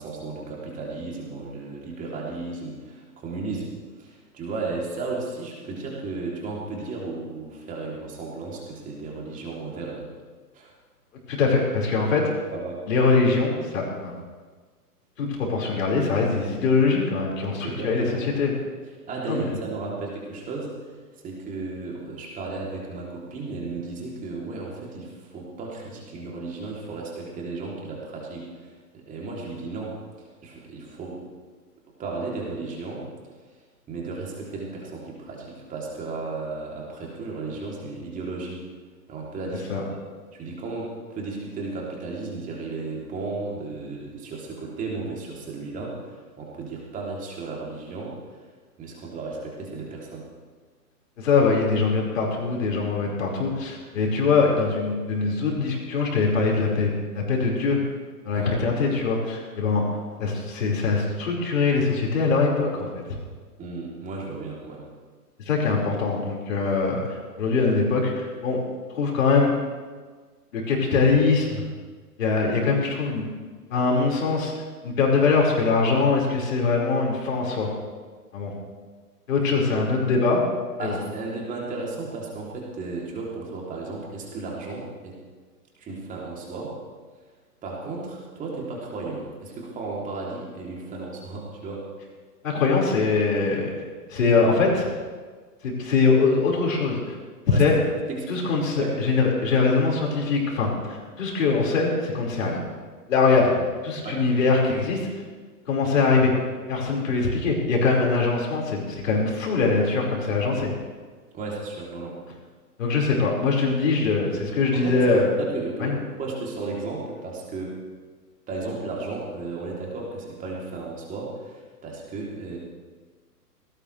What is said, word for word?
forcément du capitalisme, du libéralisme, communisme. Tu vois, et ça aussi, je peux dire que, tu vois, on peut dire ou faire ressemblance que c'est des religions modernes. Tout à fait, parce qu'en fait, les religions, ça, toute proportion gardée, ça reste des idéologies quand même, qui ont structuré les sociétés. Ah d'ailleurs, ça me rappelle quelque chose, c'est que je parlais avec ma copine et elle me disait que, ouais, en fait, il ne faut pas critiquer une religion, il faut respecter les gens qui la pratiquent. Et moi, je lui dis non, il faut parler des religions, mais de respecter les personnes qui pratiquent. Parce qu'après tout, une religion, c'est une idéologie. Et on peut la discuter. Je lui dis, comment on peut discuter du capitalisme, dire il est bon de, sur ce côté, mauvais sur celui-là. On peut dire pareil sur la religion, mais ce qu'on doit respecter, c'est les personnes. C'est ça, bah, il y a des gens bien de partout, des gens mauvais de partout. Et tu vois, dans une de nos autres discussions, je t'avais parlé de la paix, la paix de Dieu dans la chrétienté, tu vois. Et ben, ça, c'est- ça a structuré les sociétés à leur époque, en fait. Hmm, moi, je vois bien, ouais. C'est ça qui est important. Donc, euh, aujourd'hui, à notre époque, on trouve quand même le capitalisme, il y a, il y a quand même, je trouve, à mon sens, une perte de valeur, parce que l'argent, est-ce que c'est vraiment une fin en soi? Ah bon. C'est autre chose, c'est un autre débat. Ah, c'est un débat intéressant parce qu'en fait, euh, tu vois, pour toi, par exemple, est-ce que l'argent est une fin en soi? Par contre, toi, t'es pas croyant. Est-ce que croire en paradis est une fin en soi, tu vois? Ma croyance, c'est, c'est euh, en fait, c'est c'est au- autre chose. Ouais, c'est- C'est tout ce qu'on ne sait. J'ai une- j'ai un raisonnement scientifique. Enfin, tout ce qu'on sait, c'est qu'on ne sait rien. Là, regarde, tout cet univers qui existe, comment c'est arrivé? Personne ne peut l'expliquer. Il y a quand même un agencement. C'est c'est quand même fou la nature comme c'est agencé. Ouais, c'est sûr, non, non. Donc je sais pas. Moi, je te le dis, je- c'est ce que je En disais. fait, euh, là, le- Ouais. pourquoi je te sors l'exemple? Parce que, par exemple, l'argent, euh, on est d'accord que c'est pas une fin en soi, parce que euh,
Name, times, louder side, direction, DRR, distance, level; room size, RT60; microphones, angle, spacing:
voice 1, 0.0-3.7 4.0-10.0 10.5-10.7 12.5-12.8 17.6-18.2 19.1-20.7 21.1-31.2 32.0-33.1 33.9-38.6 39.1-39.7 40.3-48.4 48.8-50.2 58.3-58.6 63.6-64.8 80.8-85.2 85.8-86.8 87.6-91.9 97.5-97.7 98.1-98.5 98.8-99.0 104.0-104.2 111.3-112.2 114.7-115.0 115.4-117.8 118.5-122.6, right 3 dB, 15° right, -3 dB, 3.2 m, -34 dB
voice 2, 11.3-12.3 12.9-14.1 15.2-18.0 18.4-18.5 19.3-19.5 39.7-39.8 51.2-57.8 58.2-59.8 60.2-62.9 65.5-68.6 68.9-69.6 70.5-71.6 72.2-73.2 73.7-74.5 74.8-77.7 78.3-78.5 79.3-80.4 80.8-81.0 92.4-93.7 94.1-94.9 95.6-97.0 97.6-97.7 98.3-102.6 103.1-103.6 103.8-105.1 105.7-106.3 106.7-110.7 112.8-115.3 115.8-115.9, left 4 dB, 50° left, -2 dB, 5.2 m, -22 dB
19.0 x 17.5 x 3.4 m, 1.5 s
figure-of-eight pair, 125°, 48 cm